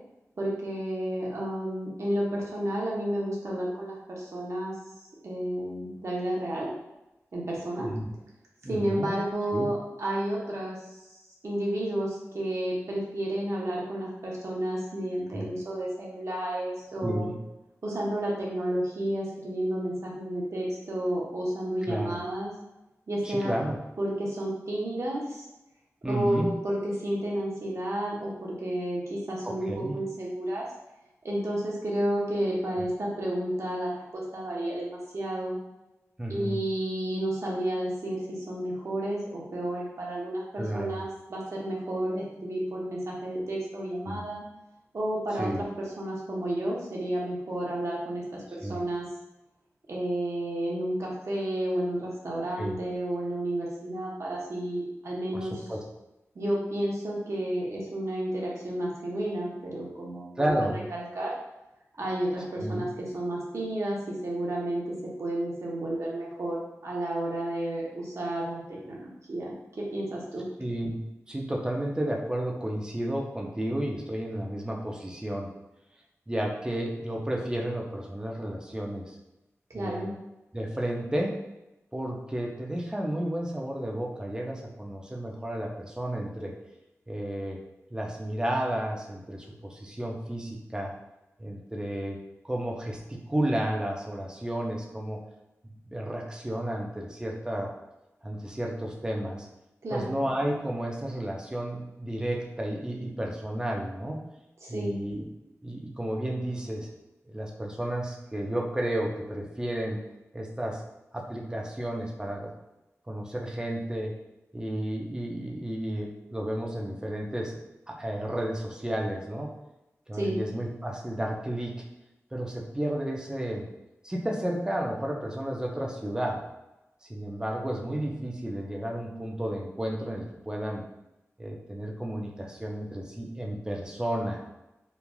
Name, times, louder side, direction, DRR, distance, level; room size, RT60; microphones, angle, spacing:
voice 1, 0.4-4.7 5.2-6.7 7.3-7.9 8.7-11.2 11.4-17.3 17.8-22.5 23.1-23.5 24.0-25.5 26.0-30.6 31.2-35.6 36.3-44.4 44.9-49.0 49.9-55.7 56.3-60.5 60.9-61.3 62.0-70.5 79.7-80.1 99.8-100.1 104.6-105.0 120.1-120.4, right 1 dB, 65° right, -4 dB, 0.8 m, -31 dB
voice 2, 7.8-8.1 8.6-9.1 9.5-9.7 15.3-15.5 17.0-17.4 21.9-22.3 23.2-23.8 26.0-26.5 29.4-30.0 32.8-32.9 36.2-36.6 40.6-41.0 44.1-44.2 45.4-45.6 48.6-48.8 52.6-52.8 55.3-55.8 60.4-60.8 62.6-62.8 70.6-71.0 71.3-75.5 76.3-79.2 79.7-80.1 80.5-81.3 81.9-86.5 87.1-87.6 87.9-90.9 91.4-92.2 92.4-95.2 95.9-97.7 98.2-99.5 99.9-104.2 104.7-105.2 105.6-106.9 107.3-110.0 110.3-110.8 111.1-112.5 113.1-114.1 114.5-117.6 117.9-119.5 120.1-121.8 122.3-123.7 124.0-126.4 127.0-130.8 131.4-134.4, right 1 dB, 15° right, -1 dB, 0.5 m, -32 dB
3.1 x 2.3 x 2.3 m, 0.94 s
wide cardioid pair, 75°, 5 cm